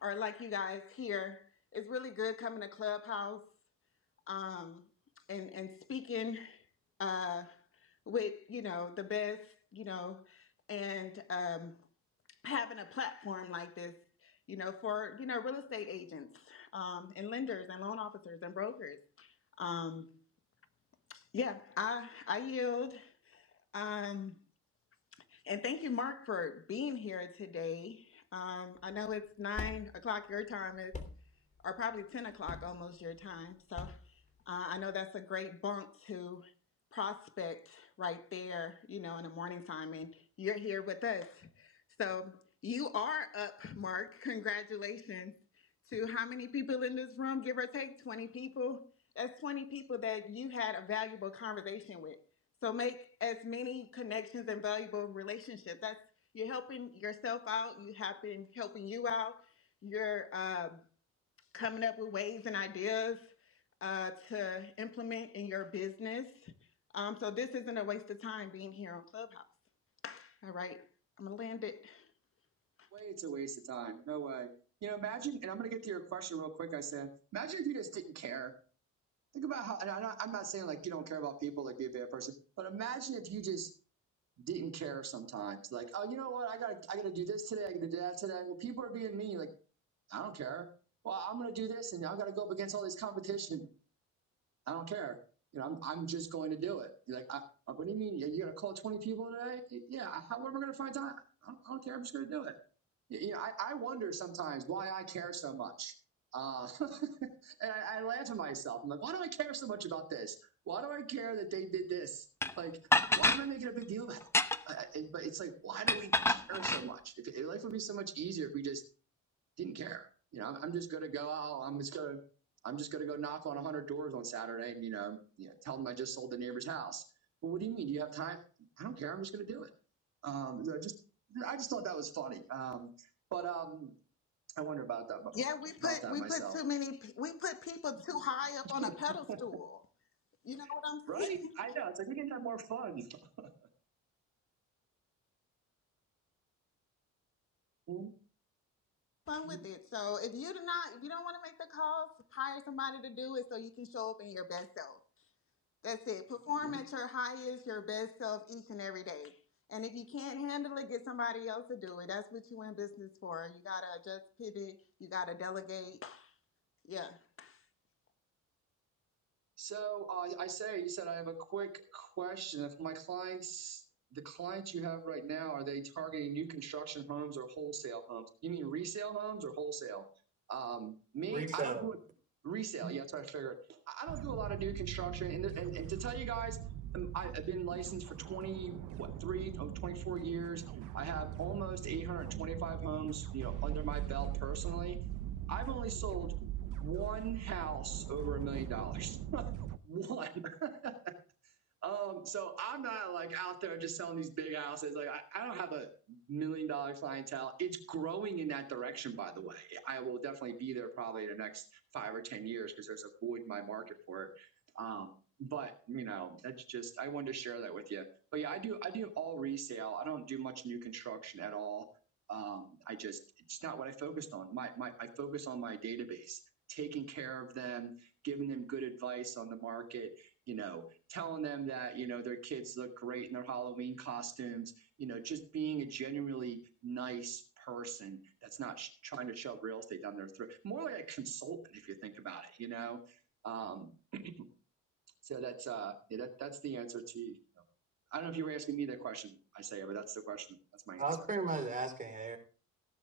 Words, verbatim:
or like you guys here, it's really good coming to Clubhouse um, and, and speaking uh, with, you know, the best, you know, and um, having a platform like this, you know, for, you know, real estate agents um, and lenders and loan officers and brokers. Um, yeah, I, I yield. Um, and thank you, Mark, for being here today. Um, I know it's nine o'clock your time, it's, or probably ten o'clock almost your time. So uh, I know that's a great bump to prospect right there, you know, in the morning time, and you're here with us. So you are up, Mark. Congratulations to how many people in this room, give or take twenty people? That's twenty people that you had a valuable conversation with. So make as many connections and valuable relationships. That's, you're helping yourself out. You have been helping you out. You're uh, coming up with ways and ideas uh, to implement in your business. Um, so this isn't a waste of time being here on Clubhouse. All right, I'm gonna land it. Way it's a waste of time. No way. You know, imagine, and I'm gonna get to your question real quick. I said, imagine if you just didn't care. Think about how, and I'm not, I'm not saying like you don't care about people, like be a bad person, but imagine if you just didn't care sometimes. Like, oh, you know what? I gotta, I gotta do this today. I gotta do that today. Well, people are being mean. Like, I don't care. Well, I'm gonna do this, and I gotta go up against all this competition. I don't care. You know, I'm, I'm just going to do it. You're like, I, what do you mean? You're gonna call twenty people today? Yeah. How am I gonna find time? I don't, I don't care. I'm just gonna do it. You know, I, I wonder sometimes why I care so much. Uh, and I, I laugh at myself. I'm like, why do I care so much about this? Why do I care that they did this? Like, why am I making a big deal about it? Uh, it but it's like, why do we care so much? If, if life would be so much easier if we just didn't care. You know, I'm, I'm just going to go out. I'm just going to, I'm just going to go knock on a hundred doors on Saturday and, you know, you know, tell them I just sold the neighbor's house. Well, what do you mean? Do you have time? I don't care. I'm just going to do it. Um, so I just, I just thought that was funny. Um, but, um, I wonder about that. Yeah, we put we myself. put too many. We put people too high up on a pedestal. You know what I'm saying? Right? I know. It's like we can have more fun. Fun with it. So if you do not, if you don't want to make the calls, hire somebody to do it so you can show up in your best self. That's it. Perform at your highest, your best self each and every day. And if you can't handle it, get somebody else to do it. That's what you in business for. You gotta adjust, pivot. You gotta delegate. Yeah. So uh, I say, you said I have a quick question. If my clients, the clients you have right now, are they targeting new construction homes or wholesale homes? You mean resale homes or wholesale? Um, me, resale. I don't do resale. Yeah, that's what I figured. I don't do a lot of new construction, and, and, and to tell you guys. I've been licensed for twenty, what, three, oh, twenty-four years. I have almost eight hundred twenty-five homes, you know, under my belt personally. I've only sold one house over a million dollars. One. um, so I'm not like out there just selling these big houses. Like I, I don't have a million dollar clientele. It's growing in that direction, by the way. I will definitely be there probably in the next five or ten years because there's a void in my market for it. Um, But, you know, that's just, I wanted to share that with you. But yeah, I do, I do all resale. I don't do much new construction at all. Um, I just, it's not what I focused on. My, my, I focus on my database, taking care of them, giving them good advice on the market, you know, telling them that, you know, their kids look great in their Halloween costumes, you know, just being a genuinely nice person that's not sh- trying to shove real estate down their throat. More like a consultant, if you think about it, you know. Um, So that's uh yeah, that that's the answer to you. I don't know if you were asking me that question, I say, but that's the question. That's my answer. I was pretty much asking here.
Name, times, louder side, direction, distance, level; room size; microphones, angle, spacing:
voice 1, 0.0-3.5 4.3-4.9 5.3-6.6 7.0-7.6 8.1-11.8 12.4-20.1 21.1-23.5 23.7-24.4 25.3-30.9 31.6-34.0 34.5-36.5 36.9-41.7 42.0-45.3 45.9-48.9 49.1-52.2 52.6-56.0 56.3-59.4 59.8-60.8 61.5-63.3 63.8-66.5 66.9-69.4 70.0-70.9 71.2-72.1 135.3-139.8 140.4-141.5 149.3-155.0 155.8-159.4 159.7-164.7 165.0-166.3 166.9-167.6, left 7 dB, 45° left, 1.5 m, -39 dB
sound 1, 28.7-34.9, left 4 dB, 25° left, 3.3 m, -47 dB
voice 2, 72.9-74.5 74.8-78.5 79.3-83.7 84.4-89.5 90.1-90.7 91.0-93.7 94.7-95.2 95.5-102.6 103.1-105.9 106.3-110.4 110.7-112.3 112.6-112.8 113.1-114.2 114.7-118.8 119.6-122.2 122.6-127.0 127.4-128.4 128.8-129.7 130.2-130.9 131.3-133.9 134.6-135.3 135.8-136.6 138.8-138.9 139.3-139.4 140.6-140.7 141.1-143.5 147.9-148.1 149.4-149.6 156.6-156.8 169.6-173.8 174.1-180.0 180.5-182.0 182.4-186.7 186.9-190.7 190.9-195.0 195.5-196.3 196.7-199.6 199.8-201.2 201.8-214.5 214.7-221.9 222.3-226.4 226.7-230.8 231.1-244.5 245.2-247.4 248.1-250.5 250.9-251.0, right 7 dB, 60° right, 2.2 m, -40 dB
sound 2, 112.4-112.5 112.9-113.4 114.2-114.8 115.9-116.8, left 2 dB, 10° left, 1.0 m, -28 dB
voice 3, 181.3-181.9 182.8-182.9 251.0-252.4, right 4 dB, 25° right, 4.9 m, -36 dB
Distant Battlefield Soundscape, 184.1-199.8, right 12 dB, 85° right, 1.0 m, -41 dB
17.5 x 11.0 x 3.7 m
cardioid pair, 100°, 30 cm